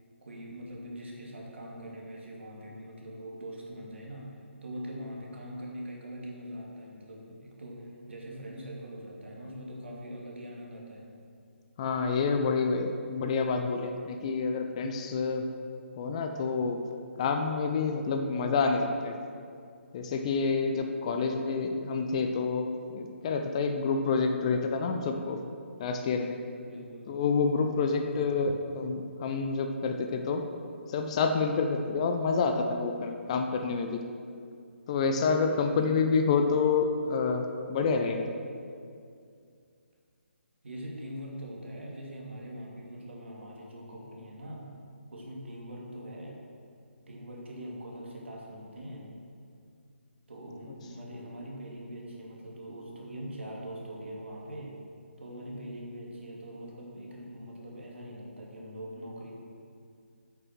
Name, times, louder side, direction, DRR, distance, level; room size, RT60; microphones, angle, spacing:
voice 1, 0.2-11.1 21.1-21.6 26.7-27.1 27.9-28.4 35.5-36.0 40.6-44.8 45.1-46.4 47.1-49.1 50.3-54.8 55.2-59.4, equal, 65° right, -2 dB, 2.5 m, -42 dB
voice 2, 11.8-15.4 16.0-16.8 17.2-19.1 19.9-25.4 25.8-26.4 27.1-30.4 30.9-34.0 34.9-38.3, left 4 dB, 30° left, 5 dB, 0.6 m, -28 dB
8.8 x 6.3 x 6.3 m, 2.3 s
figure-of-eight pair, 145°, 7 cm